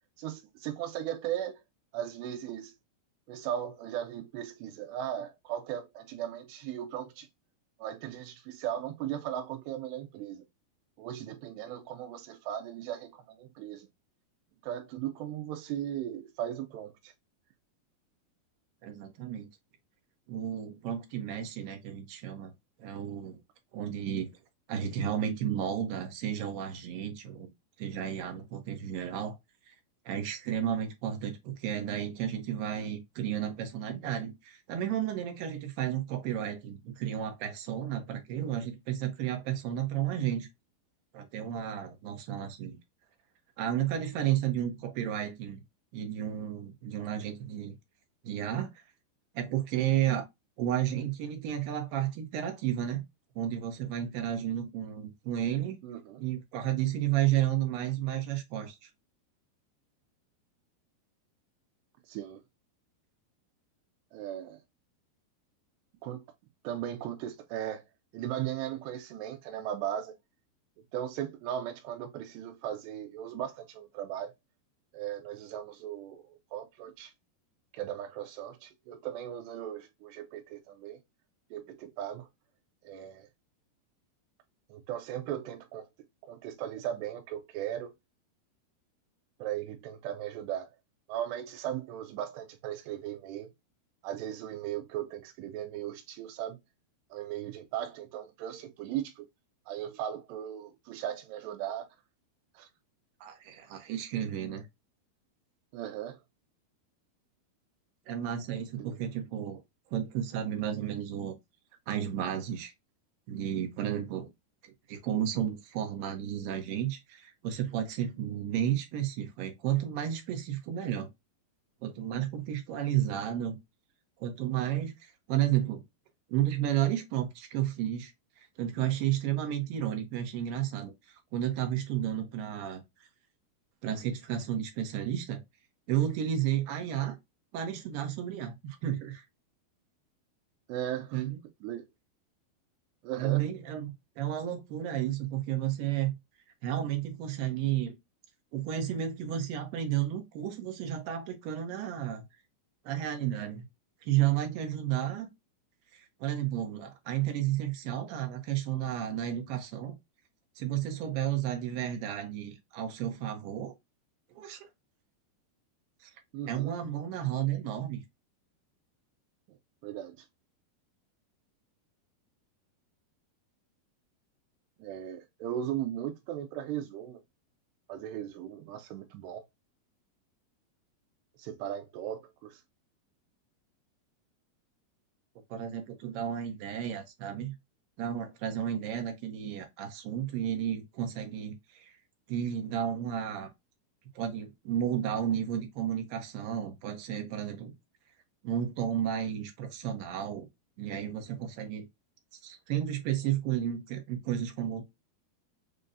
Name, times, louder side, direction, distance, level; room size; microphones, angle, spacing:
voice 1, 0.2-1.6 1.9-2.7 3.3-7.3 7.8-10.5 11.0-13.9 14.6-17.1 55.8-56.2 62.1-62.4 64.1-64.6 66.0-66.3 66.6-70.2 70.9-74.3 74.9-77.1 77.7-81.0 81.5-82.3 82.8-83.3 84.7-85.9 86.2-87.9 89.4-90.7 91.1-93.5 94.0-96.6 97.1-99.3 99.7-101.9 102.5-102.7 105.7-106.2 108.8-109.0 140.7-141.2 141.6-141.9 143.0-143.5 166.3-166.7 169.5-169.6 169.8-170.3 174.8-177.2 177.9-179.4 181.4-182.6, right 11 dB, 90° right, 2.7 m, -37 dB
voice 2, 18.8-19.5 20.3-22.5 22.8-23.4 23.7-24.3 24.7-27.5 27.8-29.4 29.7-29.8 30.1-40.5 41.1-42.8 43.6-45.6 45.9-47.7 48.2-48.7 49.4-50.3 50.6-53.0 53.4-55.8 56.2-58.9 103.2-104.6 108.1-109.6 109.9-111.3 111.9-112.7 113.3-114.3 114.6-121.1 121.8-123.6 124.2-125.8 126.3-128.1 128.6-132.8 133.8-135.4 135.9-137.2 137.5-139.2 141.1-141.4 143.2-146.1 146.6-147.9 148.5-152.2 152.9-153.6 154.0-155.3 155.9-160.0 160.6-163.7 164.4-164.6 166.0-166.1 166.5-168.0 185.5-187.5 188.0-192.0 192.3-193.5 194.2-197.7 198.4-200.5 200.8-201.9 202.4-204.8, right 11 dB, 70° right, 2.4 m, -32 dB
6.6 x 2.2 x 2.5 m
omnidirectional pair, 4.7 m